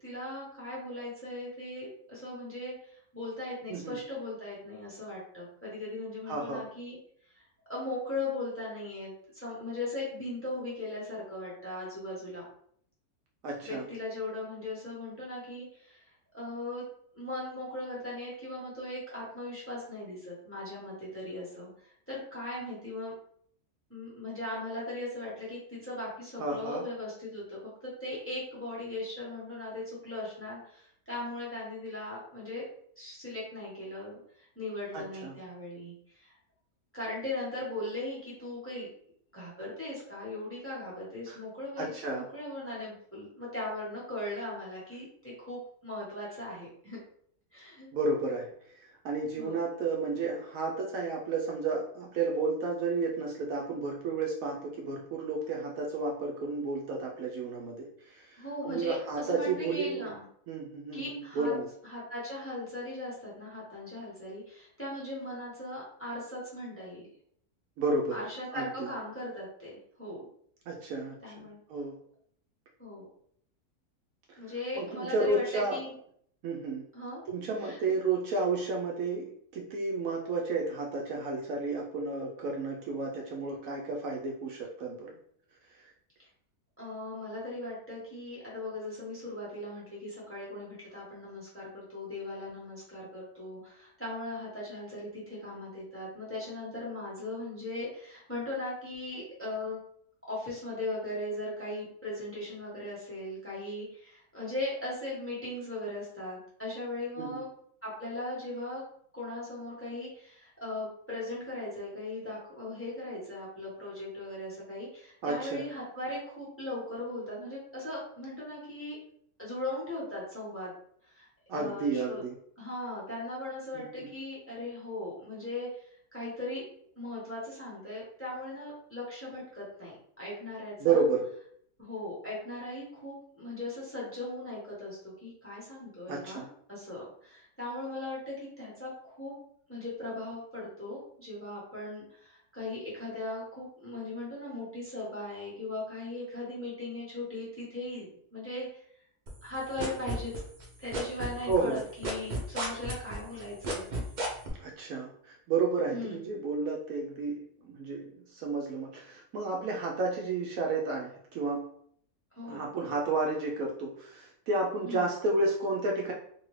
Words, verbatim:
तिला काय बोलायचंय ते असं म्हणजे बोलता येत नाही, हं, हं. स्पष्ट बोलता येत नाही असं वाटतं. कधी-कधी म्हणजे हां, म्हणतो ना, हां. की अ, मोकळं बोलता नाही येत. सम म्हणजे असं एक भिंत उभी केल्यासारखं वाटतं आजूबाजूला. अच्छा. व्यक्तीला जेवढं म्हणजे असं म्हणतो ना, की अ, मन मोकळं करता नाही येत किंवा मग तो एक आत्मविश्वास नाही दिसत, माझ्या मते तरी असं. तर काय माहिती मग अं, म्हणजे आम्हाला तरी असं वाटलं, की तिचं बाकी हां, सगळं हां. व्यवस्थित होतं. फक्त ते एक बॉडी गेस्चर म्हणतो ना, ते चुकलं असणार. त्यामुळे त्यांनी तिला म्हणजे सिलेक्ट नाही केलं, निवडलं नाही अच्छा. त्यावेळी. कारण ते नंतर बोललेही, की "तू काही घाबरतेस का? एवढी का घाबरतेस? मोकळं अच्छा. मोकळेपणाने बोल." मग त्यावरनं कळलं आम्हाला, की ते खूप महत्वाचं आहे. बरोबर आहे. आणि हो. जीवनात अ, म्हणजे हातच आहे आपल्या समजा आपल्याला बोलता जरी येत नसलं, तर आपण भरपूर वेळेस पाहतो, की भरपूर लोक त्या हाताचा वापर करून बोलतात आपल्या जीवनामध्ये. हो, मग म्हणजे असं हाताची म्हणता बोली येईल ब ना, हं, हं, हं, की हं. हात बोला ना. हाताच्या हालचाली ज्या असतात ना, हातांच्या हालचाली, त्या म्हणजे मनाचा आरसाच म्हणता येईल. बरोबर. आरशासारखं अगदी. काम करतात ते. हो, अच्छा, अच्छा. त्यामुळे हो. हो. म्हणजे मग मला तुमच्या तरी वाटतं, रोजच्या की हं, हं. हं? तुमच्या मते रोजच्या आयुष्यामध्ये किती महत्त्वाच्या आहेत हाताच्या हालचाली आपण अ, करणं किंवा त्याच्यामुळं काय-काय फायदे होऊ शकतात बरं? अ, मला तरी वाटतं, की आता बघा जसं मी सुरुवातीला म्हटले, की सकाळी कोणी म्हटलं तर आपण नमस्कार करतो, देवाला नमस्कार करतो. त्यामुळे हाताच्या हालचाली तिथे कामात येतात. मग त्याच्यानंतर माझं म्हणजे म्हणतो ना, की अ, ऑफिसमध्ये वगैरे जर काही प्रेझेंटेशन वगैरे असेल, काही म्हणजे असेल मीटिंग्स वगैरे असतात. अशा वेळी हं, हं. मग आपल्याला जेव्हा कोणासमोर काही प्रेझेंट करायचं आहे, काही दाखव हे करायचं आहे आपलं प्रोजेक्ट वगैरे असं काही, अच्छा. त्यावेळी हातवारे खूप लवकर बोलतात. म्हणजे असं म्हणतो ना, की जुळवून ठेवतात संवाद. अ, अगदी, शो अगदी. हां, त्यांना पण असं हं, वाटतं, हं. की अरे हो, म्हणजे काहीतरी महत्त्वाचं सांगताय. त्यामुळे ना लक्ष भटकत नाही ऐकणाऱ्याचा. बरोबर. हो, ऐकणाराही खूप म्हणजे असं सज्ज होऊन ऐकत असतो, की काय सांगतोय हा? अच्छा. असं. त्यामुळे मला वाटतं, की त्याचा खूप म्हणजे प्रभाव पडतो, जेव्हा आपण काही एखाद्या खूप म्हणजे म्हणतो ना, मोठी सभा आहे किंवा काही एखादी मीटिंग आहे छोटी, तिथेही म्हणजे हातवारे पाहिजेच. त्याच्याशिवाय नाही हो, हो. कळत, की समोरच्याला काय बोलायचंय. अच्छा. बरोबर आहे. तुम्ही हं. जे बोललात ते अगदी म्हणजे समजलं मला. मग आपल्या हाताचे जे इशारे आहेत किंवा हो. आपण हातवारे जे करतो, ते आपण हं. जास्त वेळेस कोणत्या ठिकाणी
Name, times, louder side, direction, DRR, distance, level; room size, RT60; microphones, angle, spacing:
voice 1, 0.0-7.0 7.3-7.4 7.7-12.4 13.6-16.8 17.1-23.1 23.9-32.6 33.0-36.3 36.9-38.9 39.3-47.0 47.5-47.9 49.4-49.6 58.4-60.2 60.9-61.5 61.8-67.1 68.1-70.2 71.2-71.6 72.8-73.1 74.4-75.9 76.9-77.2 77.6-77.8 86.8-99.8 100.3-107.5 107.8-108.8 109.1-119.0 119.4-120.7 121.0-121.3 121.5-122.2 122.6-126.6 127.0-131.0 131.8-139.3 139.7-148.8 149.4-150.4 150.8-153.9 155.9-156.2 162.3-162.6 164.8-165.1, left 2 dB, 10° left, -7 dB, 0.9 m, -39 dB
voice 2, 6.3-6.6 13.4-13.9 26.4-26.8 34.9-35.3 41.3-41.4 41.8-42.3 47.9-48.5 49.0-60.1 60.5-61.7 67.8-68.2 68.5-68.9 70.7-71.9 74.8-75.8 76.4-76.8 77.3-79.3 79.5-85.2 85.8-85.9 107.2-107.4 115.2-115.7 121.5-122.3 123.7-124.1 130.8-131.3 136.1-136.5 151.5-151.8 154.6-161.6 162.5-166.1, right 3 dB, 70° right, -1 dB, 0.9 m, -32 dB
sound 1, 149.3-150.6 150.9-154.5, right 1 dB, 55° right, 0.5 m, -33 dB
2.7 x 2.6 x 3.1 m, 0.64 s
omnidirectional pair, 1.6 m